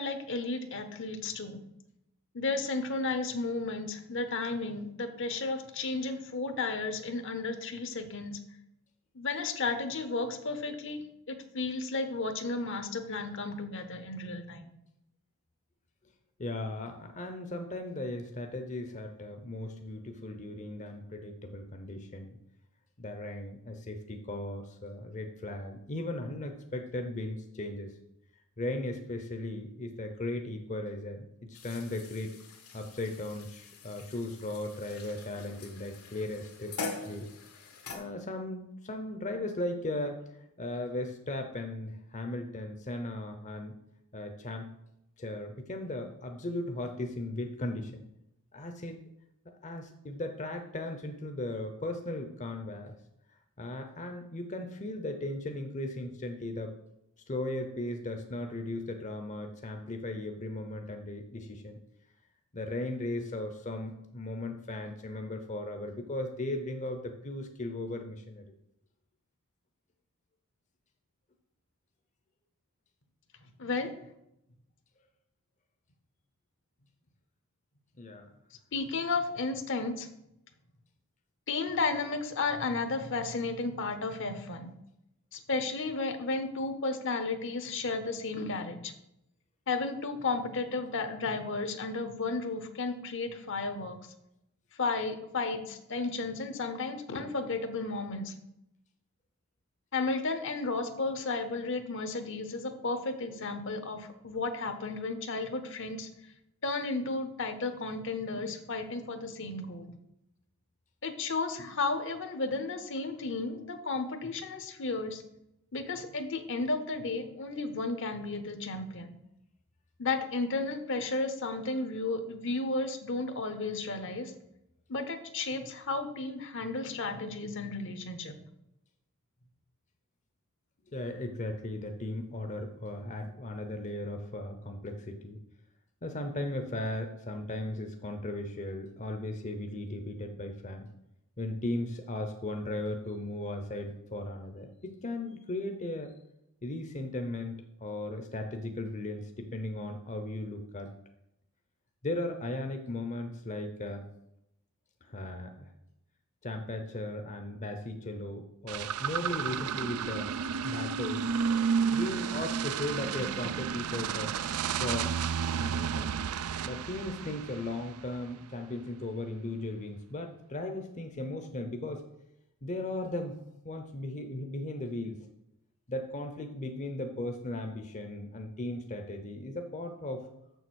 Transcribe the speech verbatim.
like elite athletes too. Their synchronized movements, the timing, the pressure of changing four tires in under three seconds. When a strategy works perfectly, it feels like watching a master plan come together in real time. Yeah, and sometimes the strategies are the most beautiful during the unpredictable condition. The rain, a safety cars, uh, red flag, even unexpected winds changes. Rain especially is the great equalizer. It's turned the grid upside down. Sh- uh, shows raw driver talent in the clearest way. Uh, some some drivers like uh, uh, Verstappen, Hamilton, Senna, and uh, Champcher became the absolute hottest in wet condition, as it as if the track turns into the personal canvas, uh, and you can feel the tension increase instantly. The slower pace does not reduce the drama; it's amplify every moment and de- decision. The rain race or some moment fans remember forever because they bring out the pure skill over missionary. Well, Yeah. speaking of instincts, team dynamics are another fascinating part of F one, especially when, when two personalities share the same carriage. Having two competitive di- drivers under one roof can create fireworks, fi- fights, tensions, and sometimes unforgettable moments. Hamilton and Rosberg's rivalry at Mercedes is a perfect example of what happened when childhood friends turn into title contenders fighting for the same goal. It shows how, even within the same team, the competition is fierce because at the end of the day, only one can be the champion. That internal pressure is something view- viewers don't always realize, but it shapes how team handle strategies and relationship. Yeah, exactly. The team order uh, add another layer of uh, complexity. Uh, sometimes a fair, sometimes it's controversial, always heavily debated by fan. When teams ask one driver to move aside for another, it can create a resentment or strategical brilliance depending on how you look at. There are ionic moments like uh, uh, Champacher and Basicello, or morely recently with uh, Matos, being asked to hold up a property for, uh, for the teams thinks a long-term championships over individual wins, but drivers thinks emotional because there are the ones behi- behind the wheels. That conflict between the personal ambition and team strategy is a part of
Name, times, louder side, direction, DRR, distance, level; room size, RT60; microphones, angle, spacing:
voice 1, 0.0-1.6 2.3-8.4 9.1-14.7 73.6-73.9 78.7-80.1 81.5-84.7 85.3-88.9 89.7-94.0 94.7-98.3 99.9-106.1 106.6-110.0 111.0-115.2 115.7-119.2 120.0-124.3 124.9-128.3, left 3 dB, 60° left, 9 dB, 0.9 m, -33 dB
voice 2, 16.4-22.4 23.0-27.9 28.6-32.4 32.7-36.7 37.1-37.3 37.9-40.2 40.6-43.7 44.1-44.7 45.2-48.0 48.5-49.0 49.6-52.9 53.6-56.7 57.3-61.8 62.5-68.5 78.0-78.3 130.9-135.4 136.0-140.9 141.4-146.1 146.6-150.9 152.0-154.0 155.1-155.7 156.4-160.3 160.6-161.3 161.9-164.4 164.7-165.1 165.5-166.1 166.6-172.0 172.6-175.2 175.9-180.3, left 1 dB, 35° left, 5 dB, 0.7 m, -37 dB
sound 1, 31.5-37.9, left 4 dB, 85° left, 1.7 m, -44 dB
sound 2, 158.7-168.2, right 6 dB, 80° right, 0.4 m, -32 dB
6.9 x 6.9 x 6.2 m, 0.83 s
head